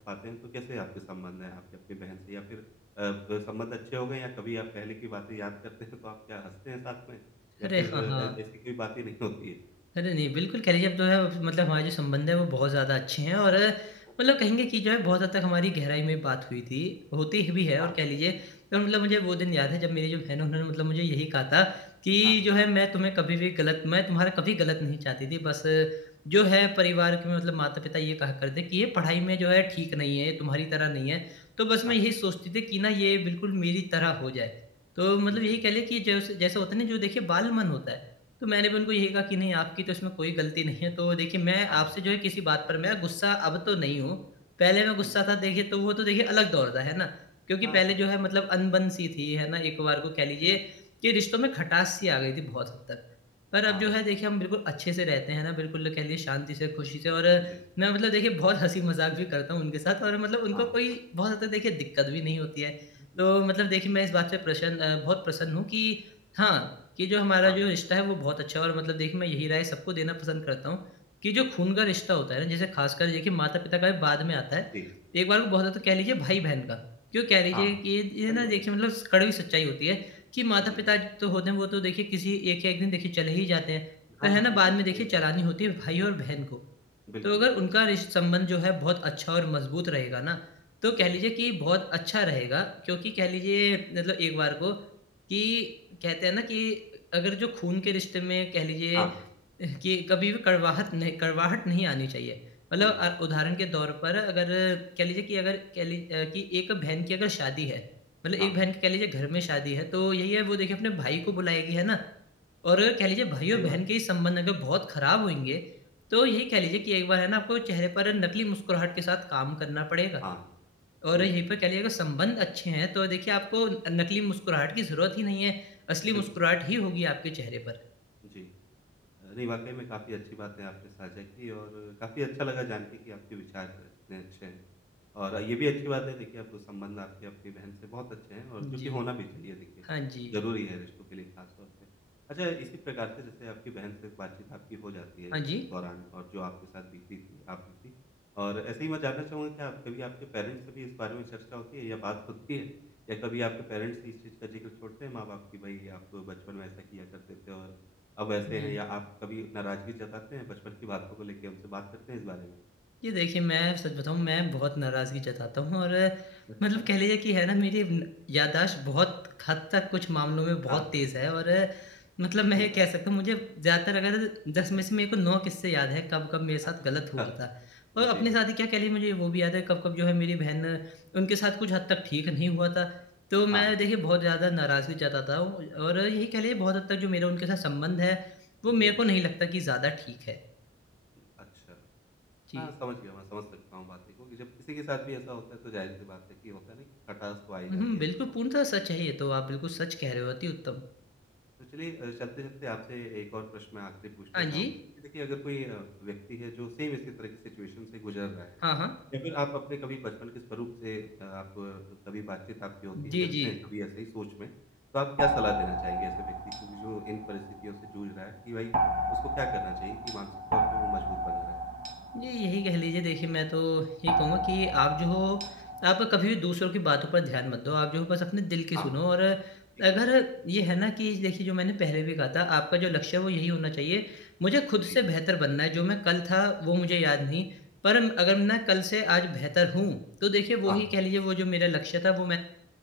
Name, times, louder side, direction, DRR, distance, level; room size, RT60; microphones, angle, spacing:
voice 1, 0.1-1.6 1.9-2.6 3.0-5.5 6.0-7.2 7.6-9.6 17.8-17.9 22.2-22.3 28.9-29.1 35.3-35.5 41.7-41.9 45.0-45.1 47.6-47.8 50.4-50.5 53.7-53.9 60.5-60.7 63.0-63.2 67.4-67.5 69.4-69.5 74.7-74.9 77.5-77.7 78.3-78.6 80.7-80.8 84.2-84.6 84.9-85.1 87.1-87.4 91.0-91.1 98.9-99.1 102.8-102.9 108.4-108.5 113.5-113.8 120.2-120.4 121.1-121.5 126.1-126.4 128.3-128.5 129.2-130.7 131.0-134.6 135.1-138.0 138.3-139.7 140.3-141.7 142.3-145.4 145.7-147.6 148.4-151.2 151.5-152.2 152.5-152.7 153.1-154.1 154.4-157.8 158.2-161.8 162.1-162.6 170.7-170.9 172.5-172.8 177.2-177.3 177.9-178.2 183.5-183.7 188.6-188.9 191.7-191.8 192.5-193.4 193.7-198.0 201.7-203.9 204.2-204.7 205.1-207.3 207.6-208.6 209.1-214.5 214.9-216.3 216.6-218.7 219.1-221.6 228.7-229.0 229.9-230.0 234.9-235.0 240.7-240.8, left 1 dB, 15° left, 2 dB, 1.2 m, -38 dB
voice 2, 7.6-8.3 10.0-26.0 26.3-34.5 35.0-38.0 38.4-44.2 44.6-47.1 47.5-50.6 51.0-53.0 53.5-62.7 63.2-66.0 66.3-66.7 67.0-70.8 71.2-74.6 75.1-76.8 77.1-83.8 84.2-86.6 87.2-90.4 90.8-94.8 95.3-95.7 96.0-96.8 97.1-99.1 99.6-102.4 102.7-107.8 108.2-112.0 112.6-115.6 116.1-120.2 121.0-125.6 125.9-127.8 138.6-139.0 139.9-140.3 145.3-145.7 158.6-158.7 163.0-177.5 178.0-180.8 181.1-182.9 183.3-188.2 188.6-190.4 192.5-192.7 197.7-200.8 204.3-204.8 208.6-209.0 212.9-213.5 222.1-225.5 225.8-237.5 237.8-242.4, left 4 dB, 65° left, 9 dB, 0.7 m, -27 dB
sound 1, 215.2-218.0 218.7-223.3 224.1-225.9, right 1 dB, 45° right, 1.1 m, -31 dB
10.0 x 7.6 x 4.9 m, 0.68 s
head